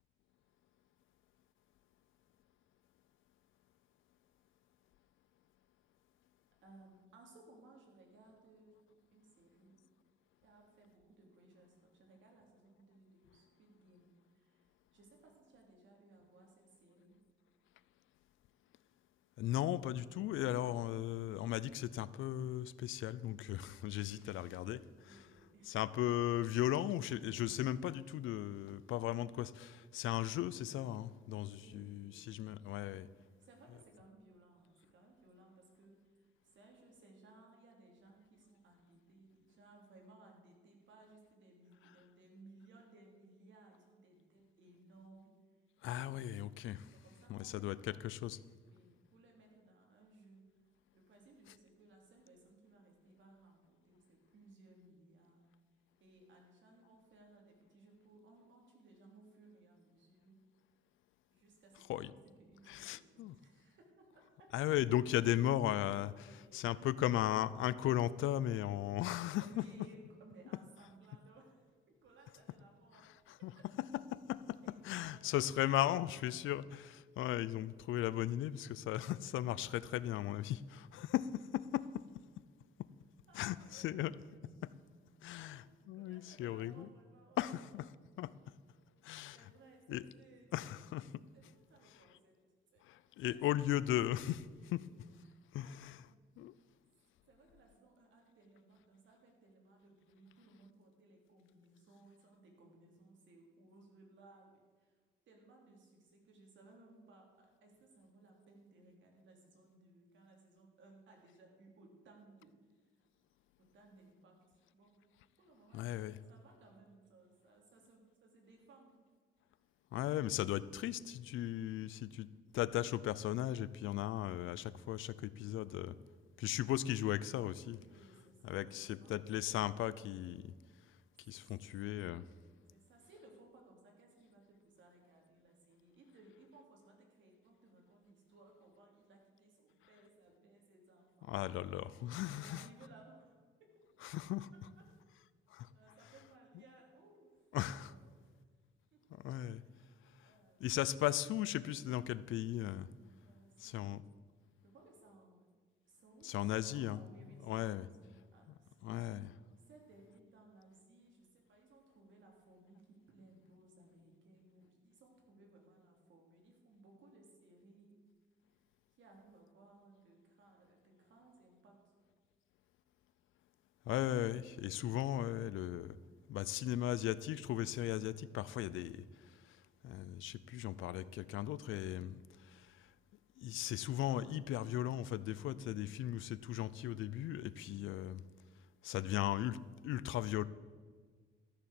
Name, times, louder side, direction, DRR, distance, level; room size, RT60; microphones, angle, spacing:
voice 1, 6.6-8.8 9.1-9.8 10.4-17.2 23.9-24.3 25.0-25.9 31.5-32.6 33.2-45.3 45.8-46.2 46.9-48.0 48.7-50.4 50.9-55.4 56.0-60.4 61.3-62.2 62.5-64.5 66.1-66.8 69.4-73.1 73.5-73.6 74.6-75.1 75.4-76.2 83.3-84.0 85.3-85.6 85.9-87.8 88.7-88.8 89.3-90.5 91.3-92.4 92.7-94.1 94.5-96.2 97.3-104.9 105.3-112.5 113.6-114.3 114.7-115.0 115.4-119.0 127.8-129.4 131.4-131.6 132.7-141.4 141.9-143.3 144.8-144.9 145.7-147.3 147.9-148.3 148.9-149.0 149.3-149.9 150.2-150.7 153.2-154.2 154.7-155.5 155.9-159.0 159.7-168.0 169.0-172.0 188.2-188.3 188.8-189.0 190.0-190.1, right 2 dB, 70° right, 1 dB, 3.1 m, -62 dB
voice 2, 19.4-24.8 25.7-33.1 45.8-46.9 47.3-48.4 61.9-62.1 62.7-63.3 64.5-69.6 73.4-73.5 73.8-74.6 74.8-82.0 83.3-84.1 84.6-84.7 85.2-86.9 87.4-87.8 88.2-88.3 89.0-89.4 89.9-90.0 90.5-91.1 92.9-94.8 95.5-96.0 96.4-96.5 115.7-116.2 119.9-122.3 122.5-126.0 126.4-127.8 128.4-130.5 131.3-132.2 141.3-142.6 144.0-144.5 145.5-145.7 147.5-147.9 149.1-149.6 150.6-152.9 153.6-154.0 156.2-157.0 157.5-157.9 158.8-159.3 173.9-176.0 176.3-179.0 179.8-182.2 182.5-182.7 183.4-188.2 188.8-189.6 189.8-190.4, left 13 dB, 80° left, 18 dB, 0.5 m, -37 dB
13.0 x 6.8 x 7.5 m, 1.5 s
cardioid pair, 90°, 20 cm